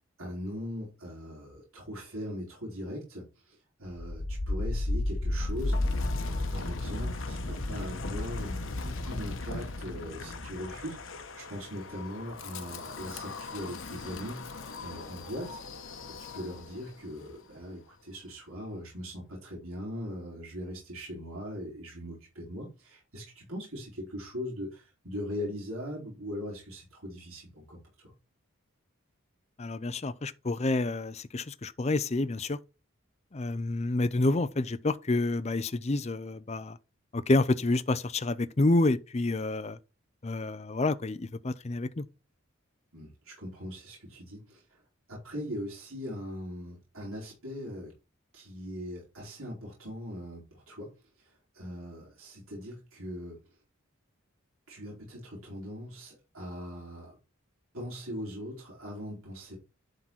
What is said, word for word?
un non, heu, trop ferme et trop direct, heu, tu pourrais essayer quelque chose, par exemple, qui va avoir un impact, heu, si tu recrutes. Je pense notamment à la sortie avec tes amis, heu, en boîte. Tu peux leur dire que, bah, écoutez, ce soir, heu, je me sens pas très bien, heu, je vais rester chez moi et et je vais m'occuper de moi. Est-ce que tu penses que c'est quelque chose de de réalisable ou alors est-ce que c'est trop difficile encore pour toi? Alors bien sûr, après je pourrais, heu, c'est quelque chose que je pourrais essayer bien sûr, hem, mais de nouveau en fait j'ai peur que, bah, ils se disent, heu, bah: «OK en fait il veut juste pas sortir avec nous et puis, heu heu, voilà quoi, il il veut pas traîner avec nous». Mmh, je comprends aussi ce que tu dis. Après, il y a aussi un un aspect, heu, qui est assez important, heu, pour toi, heu, c'est-à-dire que tu as peut-être tendance à penser aux autres avant de penser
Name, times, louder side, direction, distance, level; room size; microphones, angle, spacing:
voice 1, 0.2-5.9 6.2-15.6 16.1-28.1 42.9-44.8 45.1-47.9 48.3-50.9 51.2-53.4 54.7-57.2 57.7-59.6, equal, 80° right, 3.9 m, -40 dB
Wind, 4.0-16.9, left 2 dB, 65° left, 1.2 m, -35 dB
voice 2, 29.6-32.6 33.3-36.8 37.1-39.8 40.2-42.1, left 2 dB, 30° left, 0.5 m, -28 dB
11.0 x 3.9 x 4.5 m
head